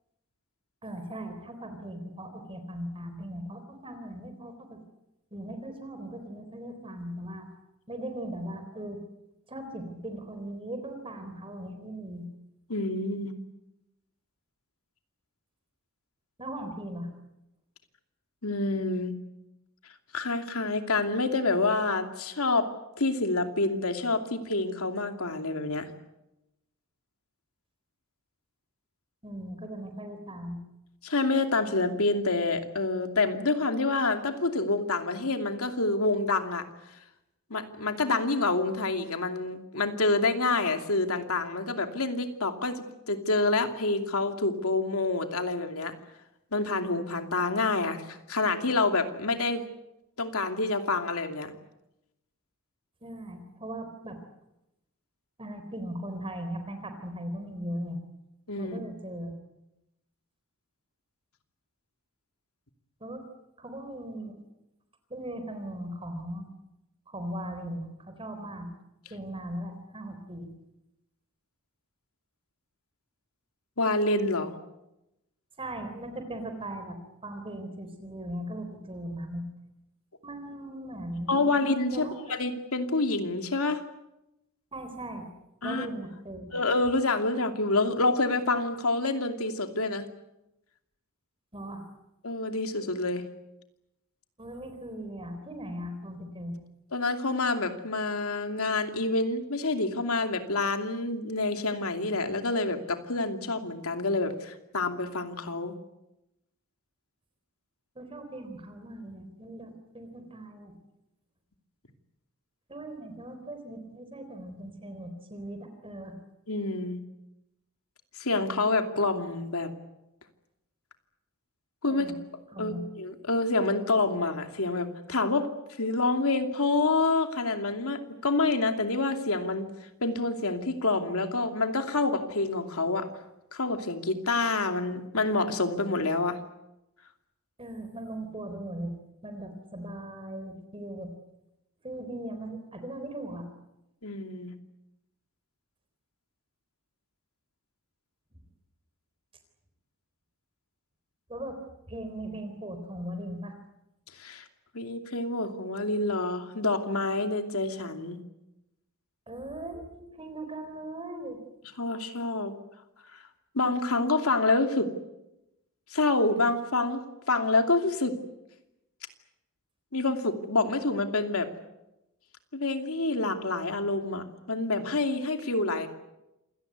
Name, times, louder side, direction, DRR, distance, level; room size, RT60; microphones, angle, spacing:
voice 1, 0.8-4.8 5.3-7.5 7.9-9.0 9.5-12.3 16.4-17.1 29.2-30.6 53.0-54.2 55.4-58.0 58.6-59.3 63.0-63.3 63.6-64.4 65.1-66.5 67.1-68.7 69.1-70.5 75.6-79.5 80.2-81.6 81.9-82.2 84.7-85.3 85.6-86.5 91.5-91.9 94.4-96.6 108.0-110.8 112.7-116.2 121.9-122.2 122.5-122.8 137.6-138.9 139.2-141.1 141.8-143.5 151.3-151.6 151.9-153.5 159.3-161.4, right 1 dB, 25° right, 7 dB, 3.9 m, -38 dB
voice 2, 12.7-13.3 18.4-19.1 20.1-22.7 23.0-25.9 31.0-36.6 37.5-45.9 46.5-49.6 50.2-51.5 58.5-58.8 73.8-74.5 81.3-83.8 85.6-85.9 86.5-90.1 92.2-93.2 96.9-105.7 116.5-117.0 118.2-119.7 121.8-122.1 122.6-125.5 125.8-129.7 130.0-133.1 133.5-136.4 144.0-144.5 154.2-154.4 154.7-158.2 161.8-162.5 163.5-164.9 165.9-168.1 169.9-171.5 172.5-175.9, left 3 dB, 75° left, 6 dB, 2.8 m, -27 dB
27.5 x 18.0 x 9.4 m, 0.89 s
head